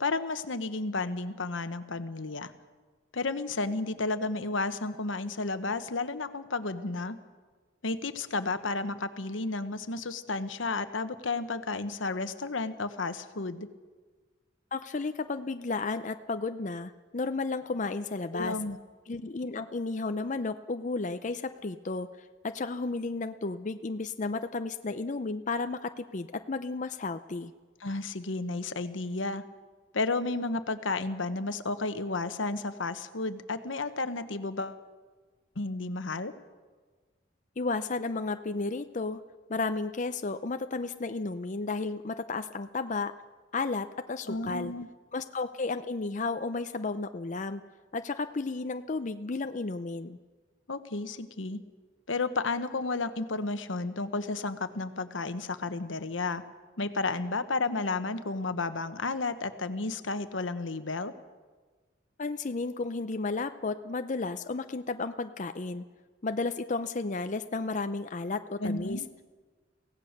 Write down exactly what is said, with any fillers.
Parang mas nagiging bonding pa nga ng pamilya. Pero minsan hindi talaga maiwasang kumain sa labas lalo na kung pagod na. May tips ka ba para makapili ng mas masustansya at abot kayang pagkain sa restaurant o fast food? Actually, kapag biglaan at pagod na, normal lang kumain sa labas. Um, Piliin ang inihaw na manok o gulay kaysa prito, at saka humiling ng tubig imbis na matatamis na inumin para makatipid at maging mas healthy. ah, sige, nice idea. Pero may mga pagkain ba na mas okay iwasan sa fast food at may alternatibo ba hindi mahal? Iwasan ang mga pinirito, maraming keso o matatamis na inumin dahil matataas ang taba, alat at asukal. Ah. Mas okay ang inihaw o may sabaw na ulam at saka piliin ng tubig bilang inumin. Okay, sige. Pero paano kung walang impormasyon tungkol sa sangkap ng pagkain sa karinderya? May paraan ba para malaman kung mababa ang alat at tamis kahit walang label? Pansinin kung hindi malapot, madulas o makintab ang pagkain. Madalas ito ang senyales ng maraming alat o tamis. Mm.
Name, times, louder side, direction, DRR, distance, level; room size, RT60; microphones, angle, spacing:
voice 1, 0.0-2.5 3.1-7.2 7.8-13.7 18.3-18.8 27.8-29.4 29.9-34.8 35.6-36.3 44.3-44.9 50.7-51.6 52.1-56.4 56.8-61.1 68.6-69.1, left 3 dB, 90° left, 10 dB, 1.2 m, -32 dB
voice 2, 14.7-18.6 19.1-22.1 22.4-27.5 37.6-39.2 39.5-43.1 43.5-44.7 45.1-47.6 47.9-50.2 62.2-65.8 66.2-69.0, left 3 dB, 40° left, 9 dB, 0.6 m, -33 dB
24.0 x 17.0 x 6.6 m, 1.4 s
head